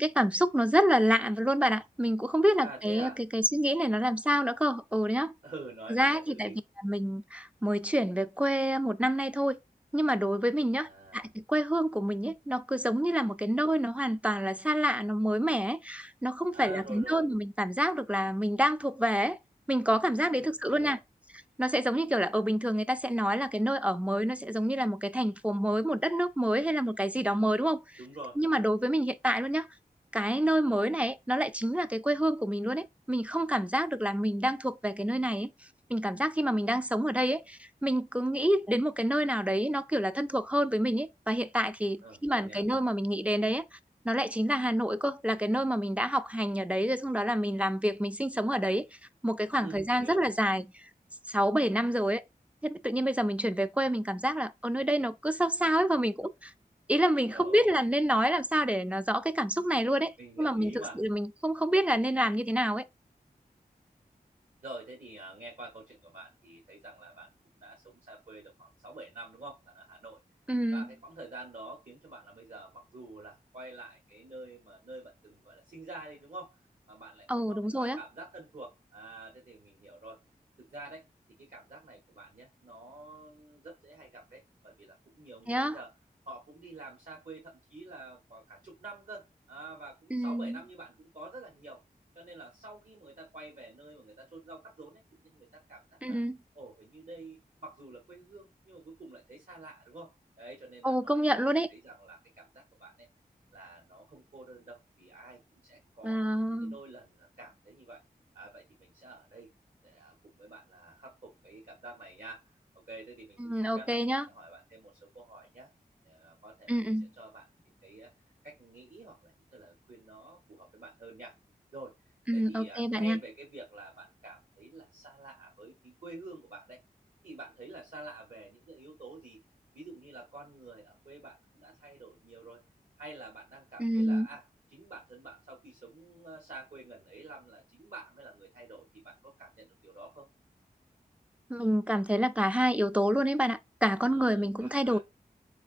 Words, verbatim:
cái cảm xúc nó rất là lạ v luôn bạn ạ. Mình cũng không biết là À, thế cái à? cái cái suy nghĩ này nó làm sao nữa cơ. Ừ, nhá. Ừ, Thực nói ra ấy, thì tại vì là mình mới chuyển về quê một năm nay thôi, nhưng mà đối với mình nhá, À. tại cái quê hương của mình ấy, nó cứ giống như là một cái nơi nó hoàn toàn là xa lạ, nó mới mẻ ấy. Nó không phải À, là cái rồi nơi này. mà mình cảm giác được là mình đang thuộc về ấy. Mình có cảm giác đấy thực sự luôn nha. Hiểu. Nó sẽ giống như, kiểu là, ờ, bình thường người ta sẽ nói là cái nơi ở mới nó sẽ giống như là một cái thành phố mới, một đất nước mới hay là một cái gì đó mới, đúng không? Đúng rồi. Nhưng mà đối với mình hiện tại luôn nhá, cái nơi mới này ấy, nó lại chính là cái quê hương của mình luôn ấy. Mình không cảm giác được là mình đang thuộc về cái nơi này ấy. Mình cảm giác khi mà mình đang sống ở đây ấy, mình cứ nghĩ đến một cái nơi nào đấy nó, kiểu là, thân thuộc hơn với mình ấy. Và hiện tại thì Ờ, khi mình mà cái hiểu. nơi mà mình nghĩ đến đấy á, nó lại chính là Hà Nội cơ, là cái nơi mà mình đã học hành ở đấy, rồi xong đó là mình làm việc, mình sinh sống ở đấy một cái khoảng thời Ừm, gian rất là hiểu. dài, s sáu bảy năm rồi ấy. Thế tự nhiên bây giờ mình chuyển về quê mình cảm giác là, ờ, nơi đây nó cứ sao sao ấy, và mình cũng ý là mình không biết Ồ. là nên nói làm sao để nói rõ cái cảm xúc này luôn ấy. Mình Nhưng mà đồng mình ý thực sự mà. là mình không không biết là nên làm như thế nào ấy. Rồi, thế thì, à, nghe qua câu chuyện của bạn thì thấy rằng là bạn cũng đã sống xa quê được khoảng sáu bảy năm, đúng không? Bạn ở Hà Nội. Và Ừm. cái quãng thời gian đó khiến cho bạn là bây giờ mặc dù là quay lại cái nơi mà nơi bạn từng, gọi là, sinh ra đi, đúng không? Mà bạn lại không Ừ, có đúng cái, gọi rồi là, á. cảm giác thân thuộc. À, thế thì mình hiểu rồi. Thực ra đấy, thì cái cảm giác này của bạn nhá, nó rất dễ hay gặp đấy. Bởi vì là cũng nhiều Thế người bây á? giờ họ cũng đi làm xa quê, thậm chí là khoảng cả chục năm cơ, á, và cũng sáu bảy Ừm. năm như bạn cũng có rất là nhiều. Cho nên là sau khi mà người ta quay về nơi mà người ta chôn rau cắt rốn ấy, tự nhiên người ta cảm giác là, Ừm. ồ, hình như đây mặc dù là quê hương nhưng mà cuối cùng lại thấy xa lạ, đúng không? Đấy, cho nên là Ừ, công mình, nhận à, luôn ấy. thấy rằng là cái cảm giác của bạn ấy là nó không cô đơn đâu, vì ai cũng sẽ có những cái À. đôi lần là cảm thấy như vậy. À, vậy thì mình sẽ ở đây để, à, cùng với bạn là khắc phục cái cảm giác này nha. Ô kê, thế thì mình cũng Ừm, xin ô phép là kê mình nhá. sẽ hỏi bạn thêm một số câu hỏi nhá, để, à, có thể là Ừm, mình sẽ ừm. cho bạn những cái, a, cách nghĩ hoặc là những cái lời khuyên nó phù hợp với bạn hơn nha. Rồi, thế Ừm, ô thì, à, kê bạn nghe nha. về cái việc là bạn cảm thấy là xa lạ với cái quê hương của bạn đấy, thì bạn thấy là xa lạ về những cái yếu tố gì? Ví dụ như là con người ở quê bạn cũng đã thay đổi nhiều rồi, hay là bạn đang cảm thấy là, Ừm. à, chính bản thân bạn sau khi sống, ơ, xa quê ngần ấy lăm là chính bạn mới là người thay đổi, thì bạn có cảm nhận được điều đó không? Mình cảm thấy là cả hai yếu tố luôn ấy bạn ạ. Cả con người mình Ừm, cũng cả thay đổi. hai.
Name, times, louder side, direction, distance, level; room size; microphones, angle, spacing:
voice 1, 0.0-5.3 5.9-6.5 6.8-9.6 9.9-19.4 19.7-21.0 21.6-28.0 28.4-29.7 30.1-35.5 35.9-43.6 44.0-48.9 49.2-50.9 51.3-52.2 52.6-56.5 56.9-60.1 60.4-62.8 70.5-70.9 77.3-78.0 85.5-85.8 90.1-90.6 96.0-96.4 100.8-101.7 106.0-106.8 113.4-114.3 116.7-117.1 122.3-123.2 133.8-134.3 141.5-145.0, equal, 10° right, 0.3 m, -28 dB
voice 2, 2.6-3.2 5.4-6.5 10.8-11.3 16.5-17.3 20.3-21.0 28.0-28.4 42.0-42.6 49.6-50.2 57.3-57.8 60.2-61.0 64.6-67.3 67.6-70.2 70.7-76.6 76.9-80.2 80.6-81.0 81.4-85.9 86.3-91.8 92.1-96.2 96.5-103.1 103.5-108.0 108.3-109.5 109.8-115.7 116.0-118.1 118.4-121.4 121.7-121.9 122.3-126.8 127.2-129.4 129.7-132.6 133.0-140.3 144.0-145.0, right 2 dB, 55° right, 1.0 m, -48 dB
3.7 x 3.2 x 2.5 m
wide cardioid pair, 55°, 16 cm